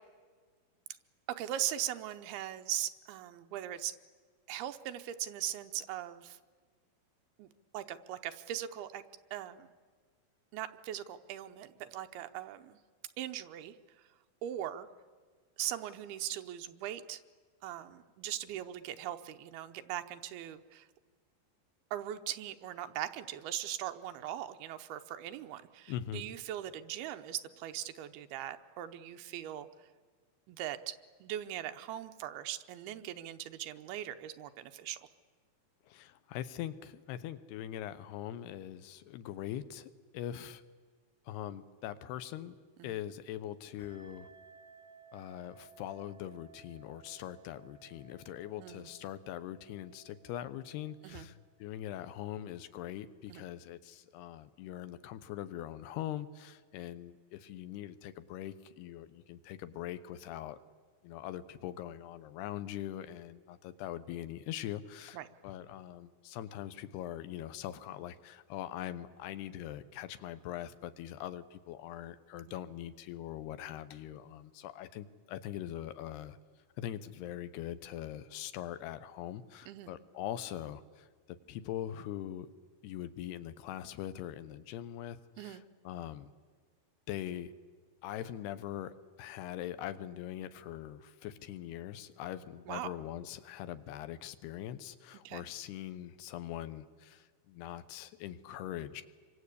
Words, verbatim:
Okay, let's say someone has, um, whether it's health benefits in the sense of like a like a physical act, um, not physical ailment, but like a um, injury, or someone who needs to lose weight um, just to be able to get healthy, you know, and get back into a routine, or not back into. Let's just start one at all, you know, for for anyone. Do Mhm. you feel that a gym is the place to go do that, or do you feel that doing it at home first and then getting into the gym later is more beneficial? I think I think doing it at home is great if um, that person Mhm. is able to uh, follow the routine or start that routine. If they're able to Mm. start that routine and stick to that routine, Mhm. doing it at home is great Mhm. because it's uh, you're in the comfort of your own home, and if you need to take a break, you you can take a break without you know other people going on around you, and not that that would be any issue. Right. But um, sometimes people are, you know, self con like, oh, I'm I need to catch my breath, but these other people aren't or Yeah. don't need to or what have you. Um, so I think I think it is a, a I think it's very good to start at home, Mhm. but also the people who you would be in the class with or in the gym with, Mhm. um, they I've never had a I've been doing it for fifteen years. I've never Wow. once had a bad experience or Okay. seen someone not encouraged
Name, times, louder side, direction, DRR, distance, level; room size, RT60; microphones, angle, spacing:
voice 1, 1.4-3.9 4.5-6.4 7.4-7.5 7.7-9.0 9.3-9.7 10.5-12.8 13.2-13.7 14.4-14.9 15.6-17.2 17.6-20.9 21.9-29.7 30.5-35.0 42.8-43.0 48.6-48.9 51.0-51.3 53.3-53.4 65.1-65.3 79.7-79.9 85.4-85.6 92.7-92.9 95.3-95.4, right 12 dB, 80° right, 9 dB, 2.8 m, -40 dB
voice 2, 25.9-26.2 35.9-40.6 41.3-42.6 42.8-44.3 45.1-60.6 61.0-76.4 76.8-82.5 82.8-86.3 87.1-87.5 88.0-99.0, left 12 dB, 90° left, 13 dB, 3.0 m, -42 dB
sound 1, 43.8-51.9, right 5 dB, 70° left, 8.2 m, -59 dB
26.5 x 24.5 x 8.4 m, 1.5 s
omnidirectional pair, 4.6 m